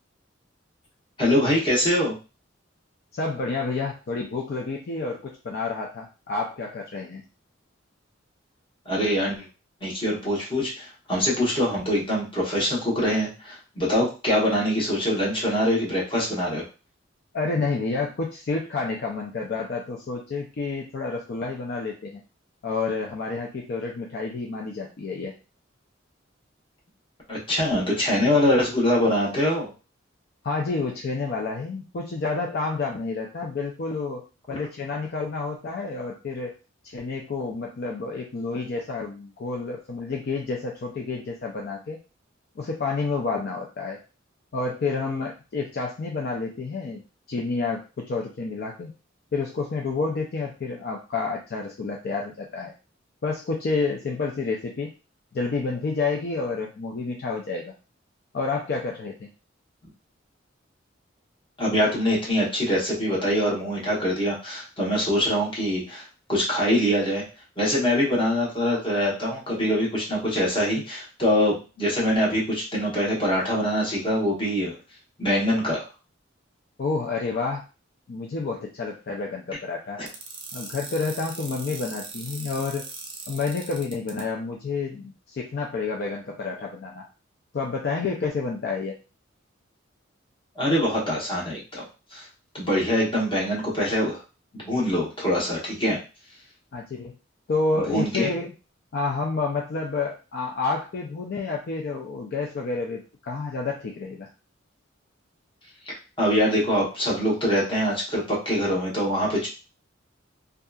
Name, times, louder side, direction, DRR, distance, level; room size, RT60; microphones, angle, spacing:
voice 1, 1.2-2.1 8.9-9.5 9.8-16.6 27.3-29.7 34.5-34.6 61.6-67.2 67.6-74.7 75.2-75.8 90.6-91.8 92.1-92.3 92.5-94.2 94.7-96.0 97.7-98.3 105.9-109.5, equal, 25° left, -4 dB, 1.0 m, -24 dB
voice 2, 3.1-7.2 17.3-22.2 22.6-25.3 30.4-36.5 36.9-42.0 42.6-44.0 44.5-47.0 47.3-48.9 49.3-52.7 53.2-54.9 55.3-57.7 58.3-59.3 76.8-77.6 78.1-80.0 80.5-82.9 83.3-87.1 87.5-88.9 96.7-97.1 97.5-98.5 98.9-104.3, left 4 dB, 55° left, 0 dB, 0.4 m, -29 dB
sound 1, 80.1-84.2, right 4 dB, 25° right, 0.5 m, -39 dB
2.7 x 2.3 x 2.3 m, 0.32 s
head